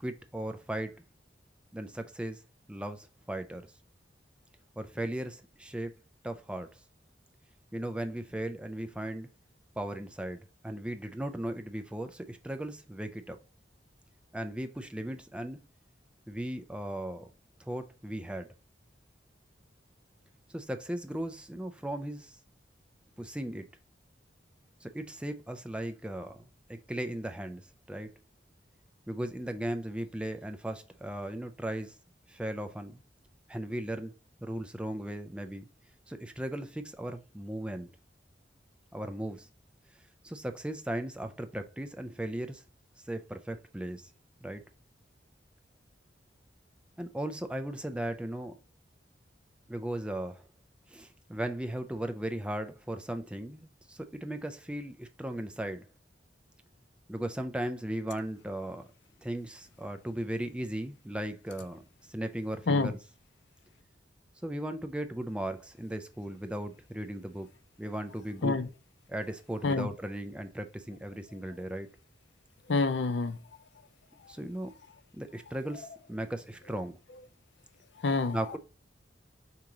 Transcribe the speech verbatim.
quit or fight, then success loves fighters, or failures shape tough hearts. You know, when we fail and we find power inside, and we did not know it before, so struggles wake it up, and we push limits, and we uh, thought we had. So success grows, you know, from his pushing it. So it shape us like uh, a clay in the hands, right? Because in the games we play and first, uh, you know, tries fail often, and we learn rules wrong way maybe. So struggle fix our movement, our moves. So success signs after practice, and failures say perfect place, right? And also I would say that, you know, because uh, when we have to work very hard for something, so it make us feel strong inside, because sometimes we want uh, things uh, to be very easy, like uh, snapping our Mm, fingers. So we want to get good marks in the school without reading the book. We want to be good mm, at a sport mm, without running and practicing every single day, right? mm, mm, So you know, the struggles make us strong. mm, now could,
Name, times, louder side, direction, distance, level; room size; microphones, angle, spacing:
voice 1, 0.0-1.0 1.7-2.4 2.7-3.7 4.8-5.9 6.2-6.7 7.7-9.3 9.8-13.4 14.3-15.6 16.3-17.3 17.7-18.5 20.5-22.4 23.2-23.6 24.8-26.4 26.7-27.6 27.9-28.1 29.1-32.0 32.3-33.0 33.5-34.1 34.4-35.7 36.1-37.9 38.9-39.5 40.2-42.6 43.1-44.1 44.4-44.6 47.0-48.6 49.7-50.5 50.9-55.9 57.1-58.9 59.2-63.0 64.4-67.5 67.8-68.6 69.1-71.9 74.3-74.7 75.1-77.0 78.3-78.6, right 1 dB, 5° right, 0.4 m, -37 dB
voice 2, 72.7-73.4 74.2-74.3 78.0-78.6, left 3 dB, 75° left, 0.5 m, -28 dB
4.8 x 3.0 x 3.7 m
head